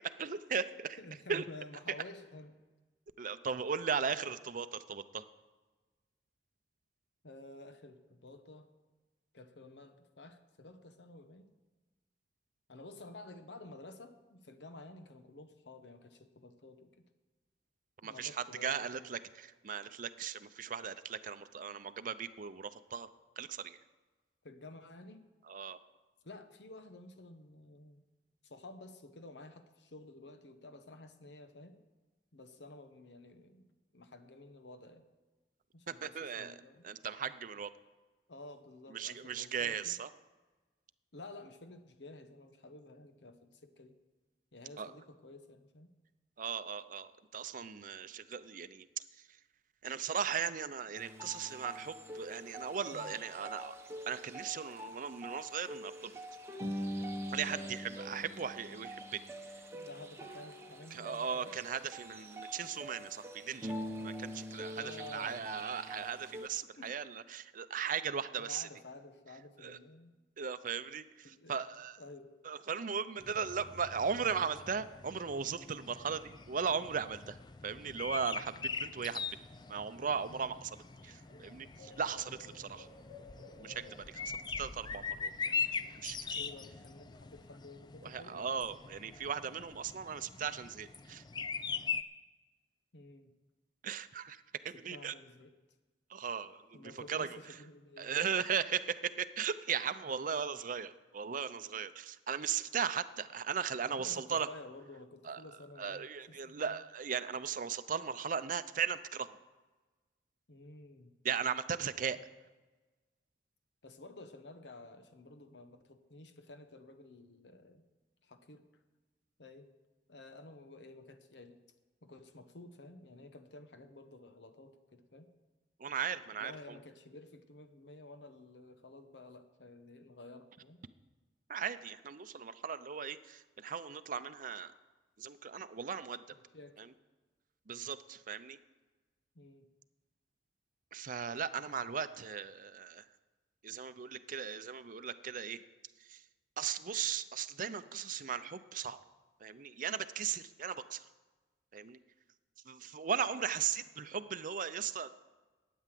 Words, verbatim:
ما ما حاولش خالص. لا طب قول لي على اخر ارتباط ارتبطتها. آه، آخر ارتباطة كانت في الم- في آخر في تالتة ثانوي باين. أنا بص، أنا بعد بعد المدرسة في الجامعة يعني كانوا كلهم صحابي يعني، ما كانش ارتباطات وكده. ما فيش علاقات حد جه صغيرة قالت كده. لك، ما قالت لكش، ما فيش واحده قالت لك انا مرت... انا معجبه بيك و- ورفضتها؟ خليك صريح. في الجامعة يعني. اه. لا، في واحدة مثلا آه، صحاب بس وكده، ومعايا حتى في الشغل دلوقتي وبتاع، بس أنا حاسس إن هي فاهم. بس أنا م- يعني محجمين الوضع يعني، عشان حاسس ال انت محجم الوضع. اه بالظبط، مش عشان مش لو جاهز سابتني. صح؟ لا لا، مش فكرة مش جاهز، أنا مش حاببها يعني ك- في السكة دي. يعني هي اه صديقة كويسة يعني فاهم. اه اه اه انت اصلا شغال يعني. انا بصراحه يعني انا يعني قصصي مع الحب يعني انا اول يعني انا انا كان نفسي وانا وأنا- من وانا صغير ان ارتبط. اي حد يحب احبه ويح- ويحبني. ده هدفك يعني في الحياة ك- من وأنت اه صغير؟ كان هدفي من تشينسو مان يا صاحبي، دينجي. ما كانش في هدفي في الحياه، هدفي بس في الحياه ال- الحاجه الواحده أنا بس دي. عارف عارف عارف ال اه فاهمني. ف... ال- أيوه. فالمهم ان انا لما عمري ما عملتها، عمري ما وصلت للمرحله دي ولا عمري عملتها. فاهمني اللي هو انا حبيت بنت وهي حبتني. ما عمرها عمرها ما حصلت لي. فاهمني. لا حصلت لي بصراحه. مش هكدب عليك، حصلت ثلاث اربع مرات يعني، مش كتير. إيه بقى يعني، حبيت حد وهي كده وهي- طيب؟ اه يعني في واحده منهم اصلا انا سبتها عشان زهقت. امم. سبتها فاهمني. عشان زهقت. اه ده كنت بيفكرك ب... لسه شايفين من قريب. يا عم والله وانا صغير، والله وانا صغير. انا مش سبتها حتى، انا خل... انا عادي، وصلتها لها. زيا برضه، أنا كنت في أولى ثانوي آه، برضه نفس يعني لا الكلام. يعني انا بص انا وصلتها لمرحله انها فعلا تكرهني. امم. يعني انا عملتها بذكاء. بس برضه عشان نرجع، عشان برضه ما, ما تحطنيش في خانة الراجل آه، الحقير. فاهم. آه، انا ما إيه، ما كانتش يعني، ما كنتش مبسوط فاهم يعني، هي كانت بتعمل حاجات برضه غلطات وكده فاهم. وانا عارف، ما انا لو عارف هي ما هم. كانتش بيرفكت مية في المية، وانا اللي خلاص بقى لا فزهقنا نغيرها فاهم. عادي احنا بنوصل لمرحله اللي هو ايه، بنحاول نطلع منها. زي ما كن- انا والله انا مؤدب. بياكل. فاهم. بالظبط فاهمني. مم. فلا انا مع الوقت آه، زي ما بيقول لك كده، زي ما بيقول لك كده ايه. اصل بص، اصل دايما قصصي مع الحب صعبه. فاهمني، يا انا بتكسر يا انا بكسر. فاهمني. ف- ف- وانا عمري حسيت بالحب اللي هو يا اسطى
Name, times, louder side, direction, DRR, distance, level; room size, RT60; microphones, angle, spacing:
voice 1, 0.2-1.0 1.3-1.4 3.2-5.2 18.0-23.1 23.4-23.8 25.5-25.8 36.0-36.5 36.8-37.7 38.9-40.1 44.8-44.9 46.4-48.9 49.8-53.8 54.1-56.1 57.3-59.3 60.9-63.7 64.0-68.7 69.6-69.8 70.4-72.0 72.4-77.4 77.6-79.2 79.7-80.8 81.0-82.9 83.6-85.5 86.0-86.4 88.0-91.2 93.8-95.1 96.1-97.4 98.0-104.5 105.2-105.4 105.8-109.3 111.2-112.2 125.8-126.8 131.5-134.7 135.2-136.2 136.8-136.9 137.7-138.6 140.9-143.1 143.6-145.6 146.1-146.2 146.6-149.0 149.4-151.0 151.7-152.0 152.7-155.1, right 7 dB, 50° right, 12 dB, 0.6 m, -37 dB
voice 2, 1.0-2.5 7.2-8.7 9.3-11.5 12.7-17.0 18.0-19.1 24.4-25.3 26.2-28.0 28.4-31.8 32.3-35.0 35.7-36.8 38.3-40.0 41.1-44.0 44.5-45.9 52.9-53.1 57.5-57.8 59.7-61.5 64.8-65.5 66.6-66.9 68.4-70.1 71.2-71.6 72.0-72.4 80.3-80.6 86.3-88.4 92.9-93.3 94.7-95.5 96.7-98.2 103.9-106.8 110.5-111.1 113.8-117.9 118.2-118.6 119.4-119.7 120.1-121.6 122.0-125.3 126.4-130.8 136.5-136.8 139.3-139.7, left 2 dB, 85° left, 8 dB, 1.0 m, -52 dB
sound 1, 51.0-66.5, equal, 15° right, 1.1 m, -44 dB
Very clear birdsong, 73.2-92.0, left 5 dB, 25° left, 0.4 m, -42 dB
Urban owl hoot, 78.7-86.6, left 3 dB, 55° left, 2.6 m, -59 dB
12.5 x 9.4 x 7.6 m, 1.2 s
head